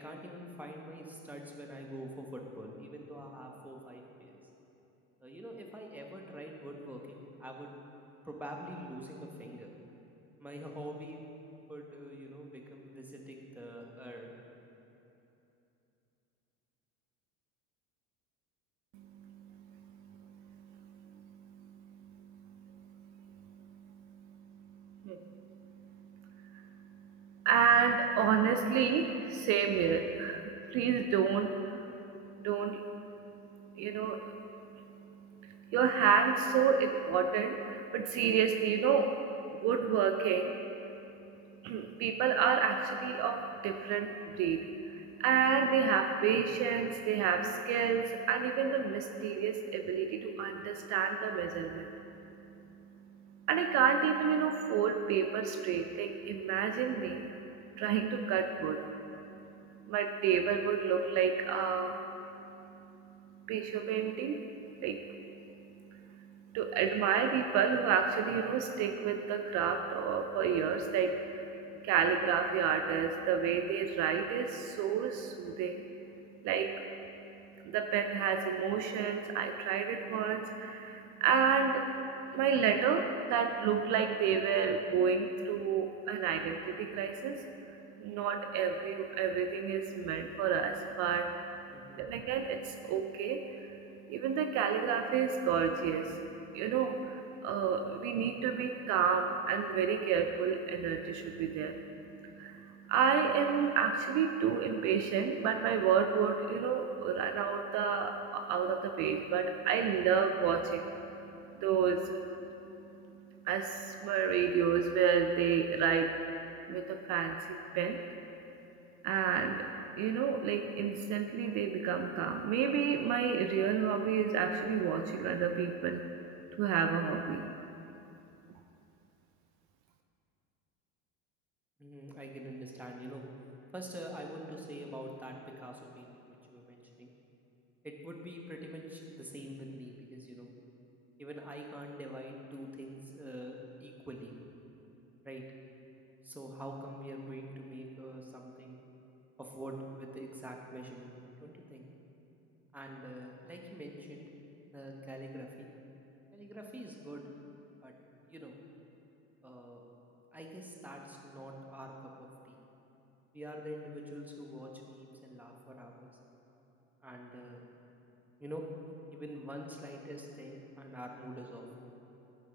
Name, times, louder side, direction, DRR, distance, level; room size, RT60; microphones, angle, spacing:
voice 1, 0.0-4.4 5.2-7.7 8.2-9.7 10.4-11.2 11.7-14.3 91.7-92.1 131.8-133.2 133.7-137.1 137.8-140.5 141.2-144.3 145.2-145.4 146.2-148.8 149.4-151.9 152.7-154.3 154.7-155.7 156.3-157.2 157.8-157.9 158.3-158.5 159.4-159.8 160.3-162.6 163.3-166.1 167.0-167.6 168.4-168.7 169.1-171.7, equal, 5° right, 0 dB, 1.1 m, -46 dB
voice 2, 18.9-31.9 32.4-39.3 39.5-41.0 41.2-41.3 41.6-75.9 76.2-77.1 77.6-91.6 91.9-111.3 111.6-112.2 112.6-112.7 113.2-116.1 116.7-118.0 119.0-119.7 120.0-126.0 126.6-127.5, right 7 dB, 60° right, 6 dB, 0.6 m, -31 dB
14.0 x 4.8 x 3.6 m, 2.9 s
supercardioid pair, 90°, 34 cm